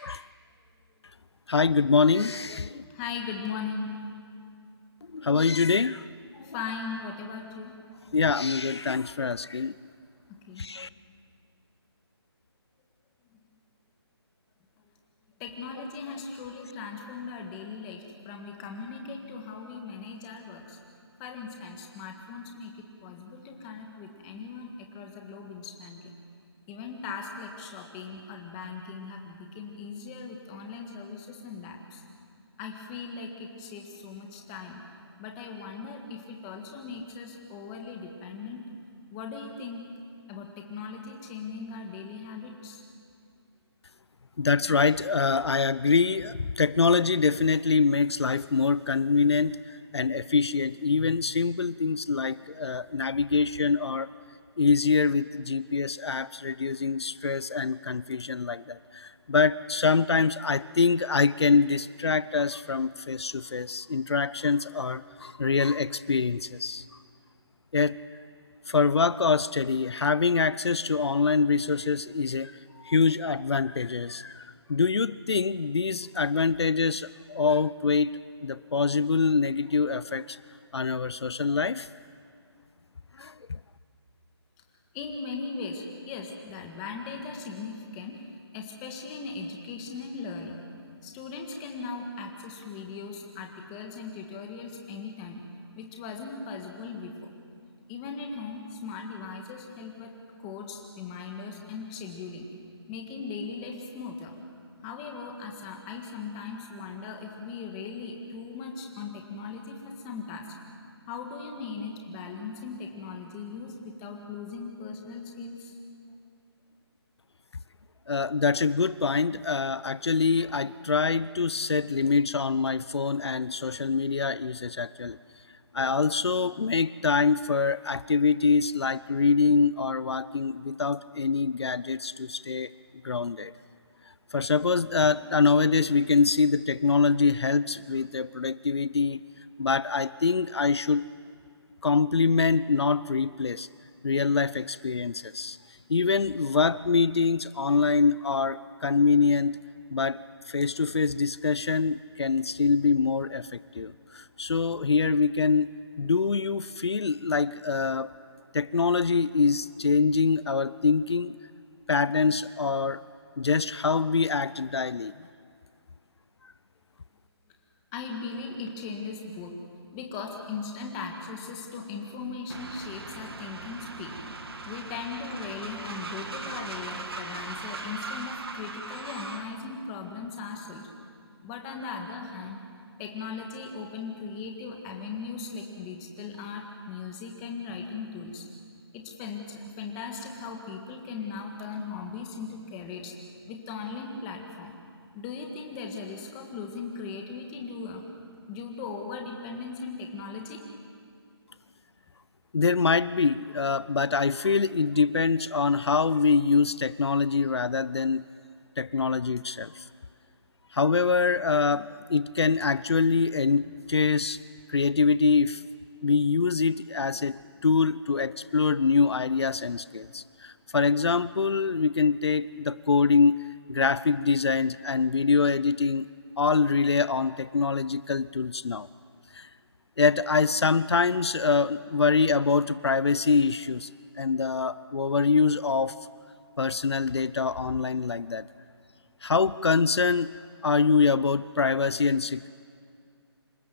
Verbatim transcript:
Hi, good morning. Hi, good morning. How are you today? Fine, what about you? Yeah, I'm good. Thanks for asking. Okay. Technology has truly transformed our daily lives from we communicate to how we manage our works. For instance, smartphones make it possible to connect with anyone across the globe instantly. Even tasks like shopping or banking have become easier with online services and apps. I feel like it saves so much time, but I wonder if it also makes us overly dependent. What do you think about technology changing our daily habits? That's right. Uh, I agree. Technology definitely makes life more convenient and efficient. Even simple things like uh, navigation are easier with G P S apps, reducing stress and confusion like that. But sometimes I think I can distract us from face to face interactions or real experiences. Yet, for work or study, having access to online resources is a huge advantage. Do you think these advantages outweigh the possible negative effects on our social life? In many ways, yes, the advantages are significant, especially in education and learning. Students can now access videos, articles, and tutorials anytime, which wasn't possible before. Even at home, smart devices help with codes, reminders, and scheduling, making daily life smoother. However, as a- I sometimes wonder if we rely too much on technology for some tasks. How do you manage balancing technology use without losing personal skills? Uh, that's a good point. Uh, actually, I try to set limits on my phone and social media usage. Actually, I also make time for activities like reading or walking without any gadgets to stay grounded. For suppose that uh, nowadays we can see the technology helps with the productivity, but I think I should complement, not replace, real life experiences. Even work meetings online are convenient, but face to face discussion can still be more effective. So, here we can do you feel like uh, technology is changing our thinking patterns or just how we act daily? I believe it changes both because instant access to information shapes our thinking speed. We tend to rely on go to the A I for answer instead of critically analyzing problems ourselves. But on the other hand, technology opens creative avenues like digital art, music, and writing tools. It's fan- fantastic how people can now turn hobbies into careers with online platforms. Do you think there's a risk of losing creativity due, uh, due to over dependence on technology? There might be, uh, but I feel it depends on how we use technology rather than technology itself. However, uh, it can actually encourage creativity if we use it as a tool to explore new ideas and skills. For example, we can take the coding, graphic designs, and video editing all rely on technological tools now. Yet, I sometimes uh, worry about privacy issues and the overuse of personal data online like that. How concerned are you about privacy and sec-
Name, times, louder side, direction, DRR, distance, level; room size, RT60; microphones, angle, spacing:
voice 1, 1.5-2.8 5.1-6.0 8.1-9.7 10.6-10.9 44.4-49.6 49.9-54.1 54.6-66.8 67.7-68.0 68.7-72.5 72.8-78.1 78.4-80.4 80.7-81.9 83.2-83.6 118.1-125.2 125.7-132.7 133.0-133.5 134.3-139.2 139.6-141.0 141.8-143.7 144.0-145.6 145.9-149.6 149.9-150.2 150.5-153.5 153.7-158.1 158.5-161.4 161.9-163.0 163.4-165.1 202.5-208.3 208.8-209.8 210.7-214.4 214.7-215.6 216.0-223.4 223.7-226.1 226.4-228.9 229.3-229.5 230.0-233.9 234.2-235.9 236.6-238.5 239.2-240.3 240.6-242.5, left 5 dB, 70° left, 17 dB, 0.7 m, -24 dB
voice 2, 2.9-4.0 6.4-7.7 10.3-10.7 13.3-13.4 15.4-20.8 21.2-26.1 26.7-32.0 32.6-38.6 39.1-39.9 40.3-42.8 84.9-88.2 88.5-90.6 91.0-95.4 95.7-97.3 97.9-102.5 102.9-104.4 104.8-110.6 111.1-115.8 167.9-174.2 174.6-180.9 181.4-182.6 183.0-188.5 188.9-193.2 193.5-194.7 195.1-198.0 198.5-200.6, left 5 dB, 10° left, 2 dB, 1.8 m, -38 dB
Train, 172.5-179.5, right 3 dB, 60° right, 2.7 m, -39 dB
27.5 x 27.0 x 7.7 m, 2.3 s
hypercardioid pair, 175°, 14 cm